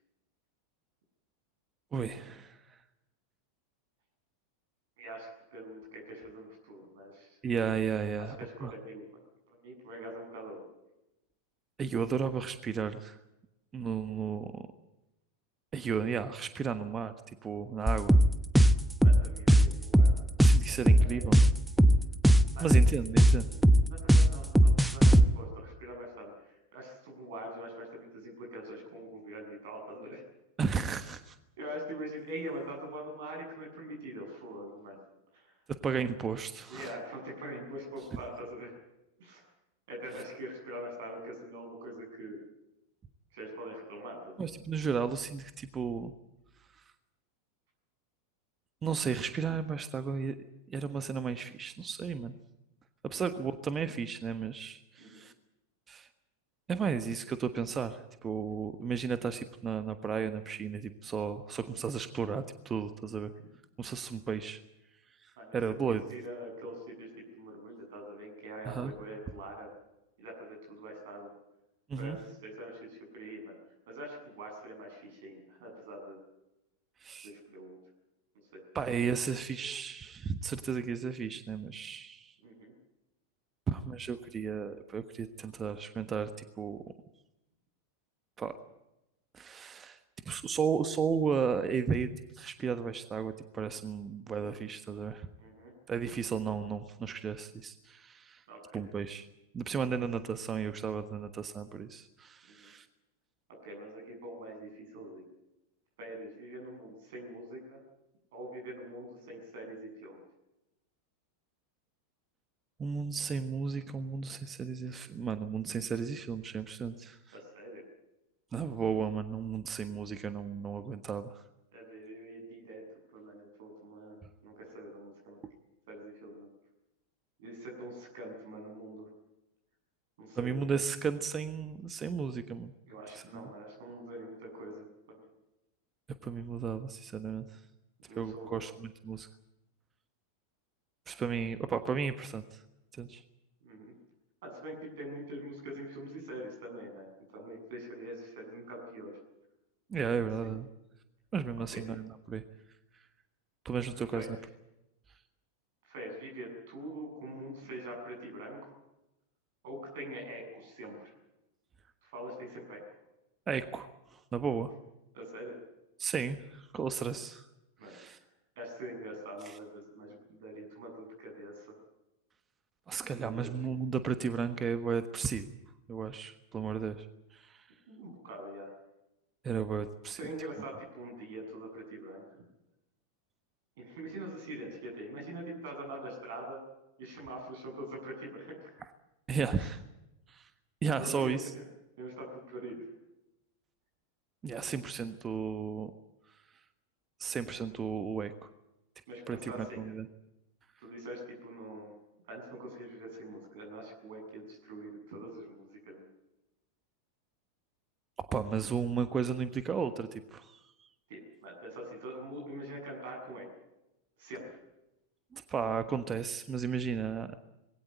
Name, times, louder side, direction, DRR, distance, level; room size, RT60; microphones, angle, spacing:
voice 1, 1.9-2.8 7.4-8.7 11.8-13.2 13.7-14.6 15.7-17.1 17.4-18.1 20.4-21.4 22.6-23.5 30.6-31.3 35.7-36.9 44.4-46.1 48.8-50.4 50.7-52.3 53.0-55.3 55.9-56.1 56.7-63.3 63.8-64.6 65.2-66.0 68.7-68.9 71.9-72.2 77.0-77.3 78.7-82.3 83.7-86.8 88.4-88.5 89.3-90.0 90.2-92.1 92.3-95.3 95.9-98.4 98.7-99.3 99.5-102.9 112.8-117.2 118.5-121.3 130.3-132.7 133.1-133.5 136.2-137.6 138.1-139.3 141.1-142.6 142.9-143.2 149.9-150.7 151.3-152.4 153.6-154.2 163.5-163.9 164.1-164.7 166.0-167.4 167.9-168.2 169.5-169.6 172.9-175.6 175.9-177.1 177.3-177.6 179.4-180.2 189.3-189.8 190.3-190.5 190.8-191.5 194.4-195.9 197.2-198.5 199.3-200.1 208.3-210.6 215.3-217.4, right 6 dB, 25° right, 10 dB, 1.4 m, -34 dB
voice 2, 5.0-7.4 8.2-9.1 9.5-10.7 14.0-14.2 19.0-20.3 20.7-21.3 22.5-22.7 23.5-30.2 31.6-35.0 35.3-35.6 36.7-38.8 39.2-39.5 39.9-42.4 43.3-44.5 53.1-53.3 55.0-55.2 63.4-63.5 65.4-69.7 70.2-71.3 72.0-73.5 73.9-76.2 77.2-77.8 78.5-78.6 82.4-82.7 95.4-95.7 98.5-98.8 99.9-100.0 102.6-102.7 103.6-105.3 106.0-107.8 108.3-110.2 117.3-117.8 121.7-125.5 125.9-126.5 127.4-129.1 130.2-130.5 132.9-135.3 138.1-138.6 143.6-143.9 144.4-149.2 150.4-150.5 151.7-151.8 154.1-154.3 155.9-158.7 159.6-161.1 162.0-162.8 165.1-165.6 167.8-168.2 168.6-171.8 173.1-173.5 177.9-178.7 180.2-182.4 183.8-186.6 187.0-188.7 189.5-189.7 191.0-191.6 192.0-192.9 199.1-199.8 200.8-201.9 202.3-206.1 211.1-213.5 214.2-214.6, right 1 dB, 60° right, 2 dB, 7.3 m, -44 dB
sound 1, 17.9-25.2, equal, 5° right, 1.0 m, -20 dB
21.5 x 17.0 x 9.3 m, 0.90 s
figure-of-eight pair, 90°, 0 cm